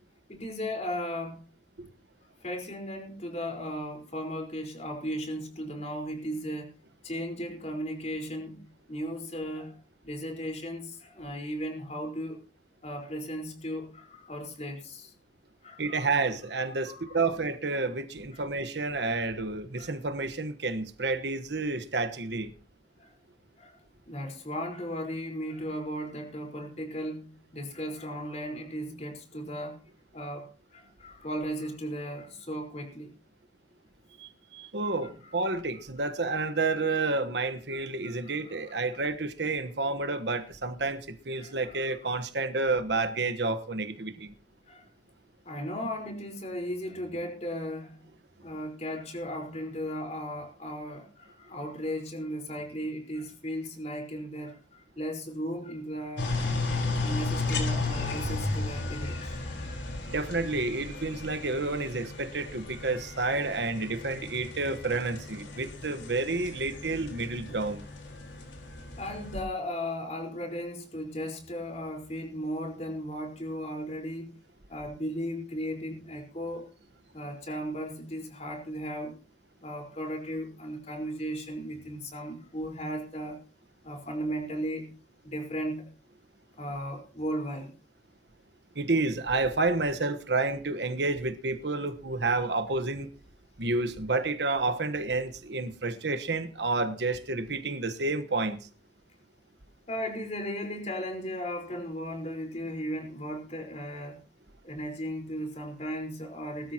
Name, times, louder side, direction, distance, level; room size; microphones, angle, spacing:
voice 1, 0.3-1.4 2.4-9.8 10.0-12.4 12.8-15.1 15.6-16.2 16.7-17.2 18.3-18.4 19.8-19.9 23.0-23.1 23.6-23.8 24.1-30.5 30.7-33.1 35.2-35.6 37.7-38.8 41.4-42.0 44.7-44.9 45.4-48.1 48.4-56.3 57.0-59.4 67.5-67.6 69.0-74.3 74.7-76.7 77.1-79.1 79.6-83.4 83.8-85.0 85.2-85.9 86.6-87.7 99.9-104.2 104.6-106.7, equal, 40° left, 4.5 m, -36 dB
voice 2, 15.8-22.5 34.2-44.3 60.1-67.8 88.7-93.1 93.6-98.6, right 3 dB, 75° right, 1.3 m, -30 dB
sound 1, 56.2-69.4, left 3 dB, 90° left, 4.4 m, -34 dB
21.5 x 13.0 x 3.0 m
head